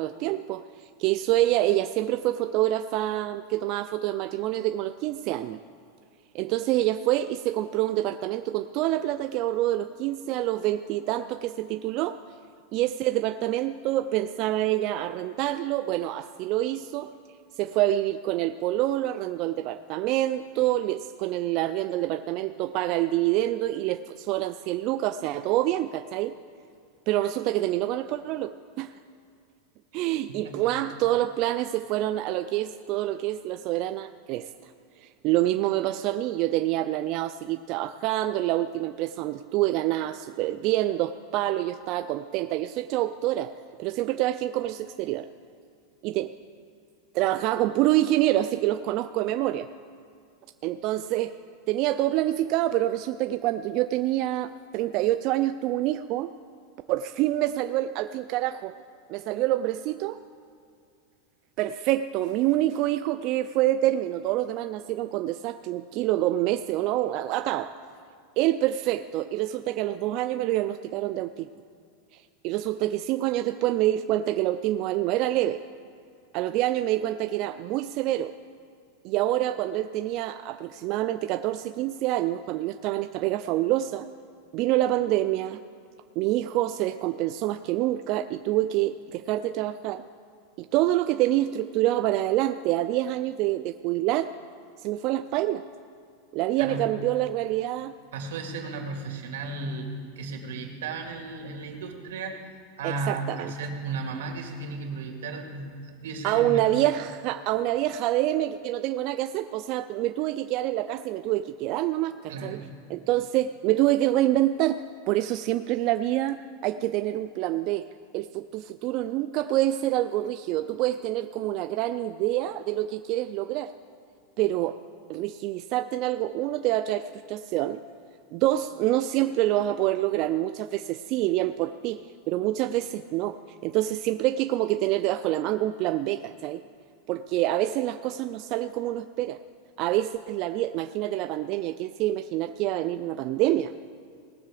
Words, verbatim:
los tiempos. ¿Qué hizo ella? Ella siempre fue fotógrafa que tomaba fotos de matrimonio desde como los quince años. Entonces ella fue y se compró un departamento con toda la plata que ahorró de los quince a los veintitantos que se tituló, y ese departamento pensaba ella arrendarlo. Bueno, así lo hizo. Se fue a vivir con el pololo, arrendó el departamento, con el arriendo del departamento paga el dividendo y le sobran cien lucas, o sea, todo bien, ¿cachai? Pero resulta que terminó con el pololo. Y ¡pum! Todos los planes se fueron a lo que es, todo lo que es la soberana cresta. Lo mismo me pasó a mí. Yo tenía planeado seguir trabajando en la última empresa donde estuve, ganaba súper bien, dos palos, yo estaba contenta. Yo soy traductora, pero siempre trabajé en comercio exterior. Y te, trabajaba con puros ingenieros, así que los conozco de memoria. Entonces, tenía todo planificado, pero resulta que cuando yo tenía treinta y ocho años tuve un hijo, por fin me salió, el, al fin carajo, me salió el hombrecito. Perfecto, mi único hijo que fue de término, todos los demás nacieron con desastre, un kilo, dos meses o no, atado. Él perfecto, y resulta que a los dos años me lo diagnosticaron de autismo. Y resulta que cinco años después me di cuenta que el autismo de él no era leve. A los diez años me di cuenta que era muy severo. Y ahora, cuando él tenía aproximadamente catorce, quince años, cuando yo estaba en esta pega fabulosa, vino la pandemia, mi hijo se descompensó más que nunca y tuve que dejar de trabajar. Y todo lo que tenía estructurado para adelante, a diez años de, de jubilar, se me fue a las pailas. La vida me cambió la realidad. Pasó de ser una profesional que se proyectaba en, el, en la industria a, a ser una mamá que se tiene que proyectar diez años. A una vieja, a una vieja D M que no tengo nada que hacer. O sea, me tuve que quedar en la casa y me tuve que quedar nomás, ¿cachai? Entonces, me tuve que reinventar. Por eso siempre en la vida hay que tener un plan B. El, tu futuro nunca puede ser algo rígido. Tú puedes tener como una gran idea de lo que quieres lograr, pero rigidizarte en algo, uno, te va a traer frustración, dos, no siempre lo vas a poder lograr. Muchas veces sí, bien por ti, pero muchas veces no. Entonces siempre hay que como que tener debajo de la manga un plan B, ¿cachai? Porque a veces las cosas no salen como uno espera. A veces en la vida, imagínate la pandemia, ¿quién se iba a imaginar que iba a venir una pandemia?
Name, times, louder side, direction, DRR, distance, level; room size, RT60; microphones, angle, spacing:
voice 1, 0.0-5.6 6.3-12.2 12.7-17.1 17.6-26.3 27.1-28.9 29.9-34.5 35.0-43.5 43.8-45.3 46.0-46.3 47.1-49.7 50.6-51.3 51.7-56.3 56.9-58.7 59.1-60.2 61.6-67.7 68.4-71.5 72.1-75.6 76.3-78.3 79.0-84.1 84.5-85.6 86.2-90.0 90.6-94.3 94.8-95.6 96.3-97.9 102.8-103.5 106.2-112.6 112.9-117.9 118.1-123.7 124.4-124.8 125.1-127.8 128.3-132.0 132.3-136.6 137.1-139.4 139.8-143.7, right 14 dB, 45° right, 10 dB, 0.3 m, -26 dB
voice 2, 98.1-99.9 100.2-102.4 102.8-106.6 112.3-112.6 112.9-113.1, right 3 dB, 85° right, 2 dB, 2.0 m, -35 dB
19.0 x 6.7 x 4.9 m, 2.4 s
supercardioid pair, 145°, 0 cm